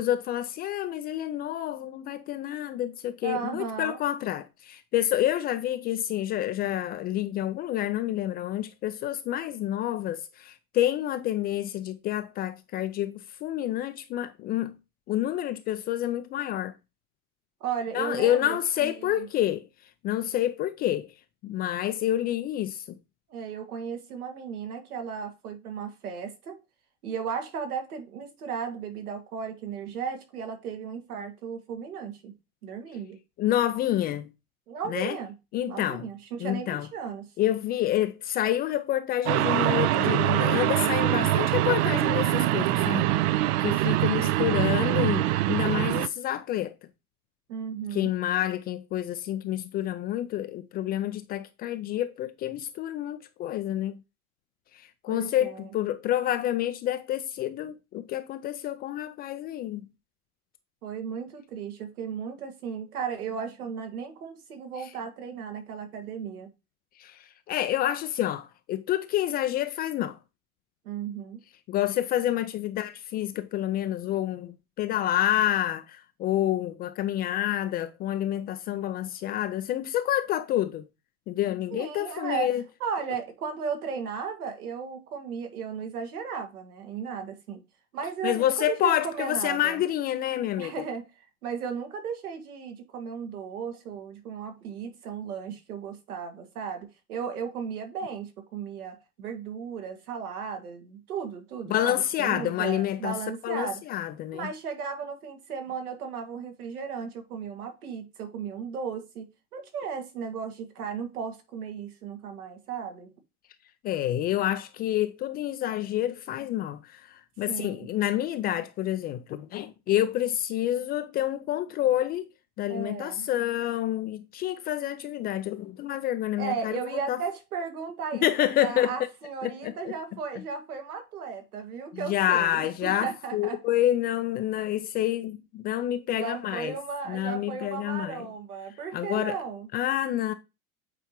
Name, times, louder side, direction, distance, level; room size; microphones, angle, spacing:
voice 1, 0.0-14.8 15.1-16.7 17.9-19.6 20.0-21.1 21.4-22.9 33.4-34.3 34.9-35.2 35.5-36.1 36.4-36.9 37.4-43.1 43.3-46.7 47.9-53.9 54.7-59.9 67.0-70.2 71.7-80.9 81.3-82.6 88.2-90.8 101.7-103.2 103.4-104.5 113.8-122.2 122.6-126.8 127.1-127.2 128.2-128.9 129.4-129.9 131.9-136.8 137.1-138.3 138.9-139.4 139.7-140.3, left 12 dB, 25° left, 0.3 m, -28 dB
voice 2, 3.2-4.0 17.6-19.3 23.3-26.6 27.0-32.3 32.6-33.2 34.7-35.4 35.7-37.3 47.5-48.1 55.1-55.7 60.8-66.5 70.8-71.4 81.7-82.6 82.8-87.6 87.9-89.8 90.6-91.1 91.4-103.8 104.3-113.1 117.5-117.9 122.7-123.3 126.4-128.3 128.6-133.6 136.2-139.7, right 6 dB, 80° right, 1.9 m, -35 dB
sound 1, 39.3-46.1, right 15 dB, 50° right, 0.5 m, -24 dB
8.2 x 4.3 x 3.0 m
hypercardioid pair, 100°, 44 cm